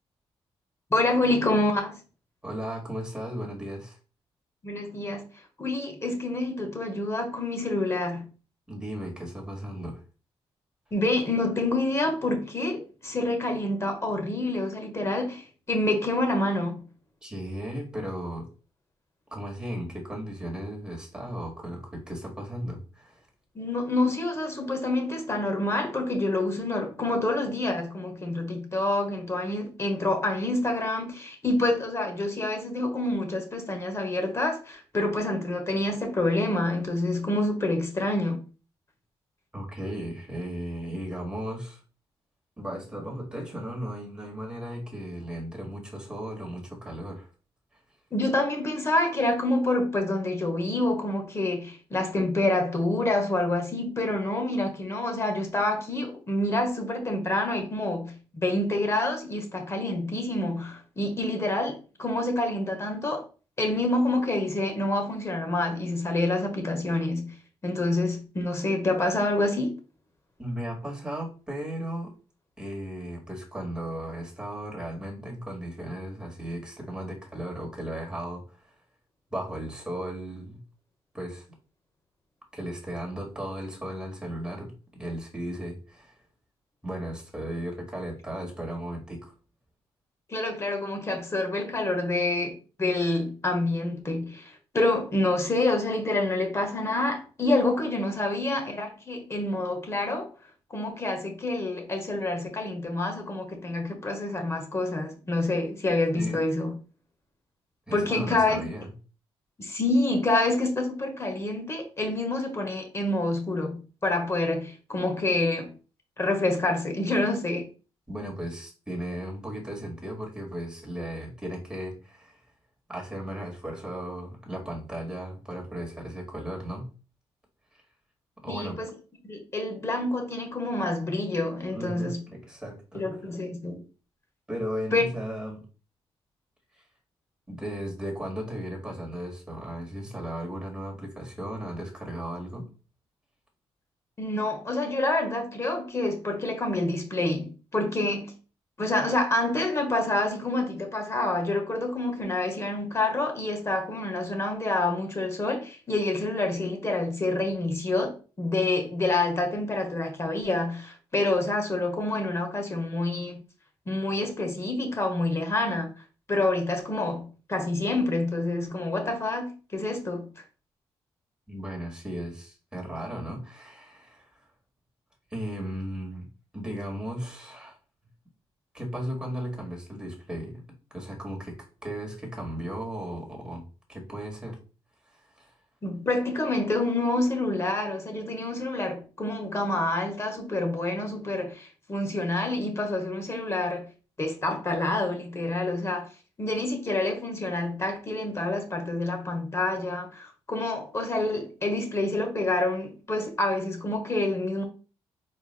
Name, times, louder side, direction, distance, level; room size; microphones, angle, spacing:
voice 1, 0.9-2.0 4.6-5.2 5.6-8.3 10.9-16.8 23.5-38.5 48.1-63.2 63.6-67.4 67.6-69.7 90.3-100.3 100.7-106.8 107.9-108.7 109.6-115.7 116.2-117.7 128.5-128.9 129.2-132.2 132.9-133.8 134.9-135.0 144.2-148.3 148.8-163.4 163.9-165.9 166.3-170.4 185.8-193.9 194.2-196.1 196.4-204.6, left 2 dB, 30° left, 1.4 m, -27 dB
voice 2, 2.4-4.0 8.7-10.0 17.2-18.5 19.3-23.2 39.5-41.8 42.6-47.3 70.4-72.2 72.6-78.7 79.3-80.6 81.1-81.4 82.5-86.2 86.8-89.3 106.2-106.4 107.9-108.9 118.1-122.4 122.9-126.9 128.4-128.8 131.7-133.1 134.5-135.7 136.7-136.8 137.5-142.7 171.5-174.3 175.3-176.3 176.5-177.8 178.7-180.6 180.9-183.6 183.9-184.6 185.1-185.5, equal, 10° right, 1.9 m, -36 dB
4.5 x 4.4 x 2.2 m
cardioid pair, 95°, 10 cm